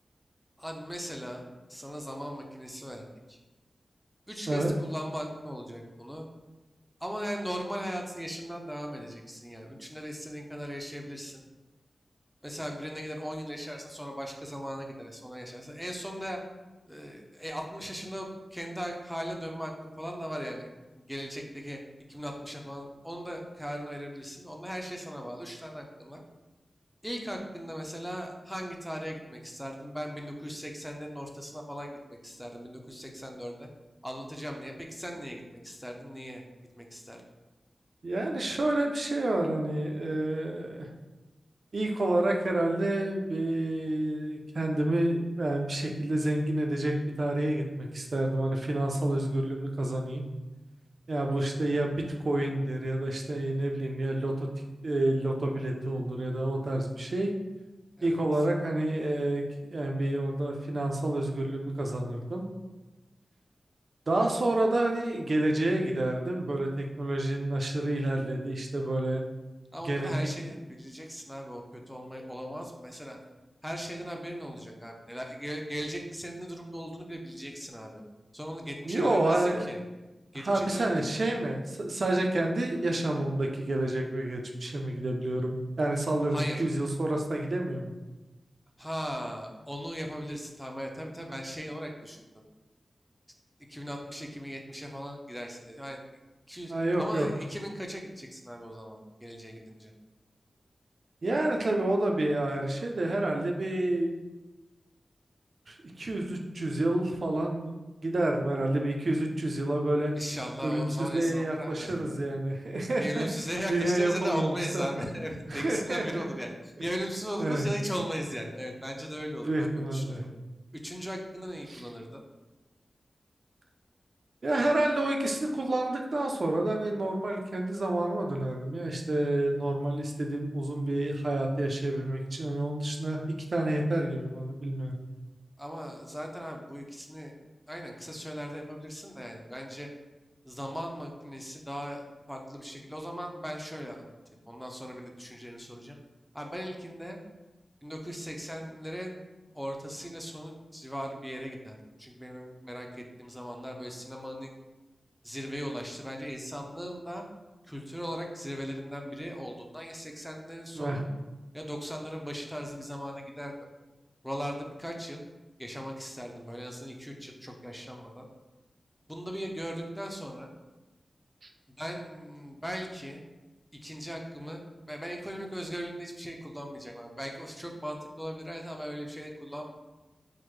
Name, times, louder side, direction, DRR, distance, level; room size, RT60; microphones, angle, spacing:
voice 1, 0.6-1.4 1.7-3.4 4.3-6.3 7.0-11.4 12.4-16.4 16.9-20.7 21.1-21.8 22.1-26.2 27.0-33.7 34.0-36.4 36.8-37.2 58.0-58.2 69.7-73.2 73.6-78.0 78.3-79.8 80.3-81.2 86.3-86.6 88.8-92.4 93.7-96.0 96.5-96.7 97.0-99.9 110.1-112.0 113.0-120.3 120.8-122.2 135.6-137.3 137.7-139.9 140.4-144.1 144.5-146.0 146.3-147.2 147.8-149.2 149.5-154.5 155.2-157.2 157.7-161.0 161.5-163.5 164.2-165.2 165.6-168.3 169.1-170.5 171.8-173.2 173.8-179.7, equal, ahead, 1 dB, 0.5 m, -38 dB
voice 2, 38.0-40.9 41.7-50.2 51.1-52.0 52.2-54.5 54.8-57.3 58.0-59.4 59.7-62.5 64.1-69.2 69.8-70.1 78.8-79.7 80.3-85.5 85.8-87.9 96.7-97.3 101.2-104.1 105.7-107.8 108.0-110.1 110.6-113.3 113.7-114.9 115.5-116.2 117.4-117.7 119.4-120.2 121.7-121.8 124.4-133.2 133.5-134.9 160.7-161.0, right 1 dB, 60° right, 2 dB, 0.4 m, -29 dB
3.5 x 2.1 x 3.1 m, 1.1 s
wide cardioid pair, 65°, 0 cm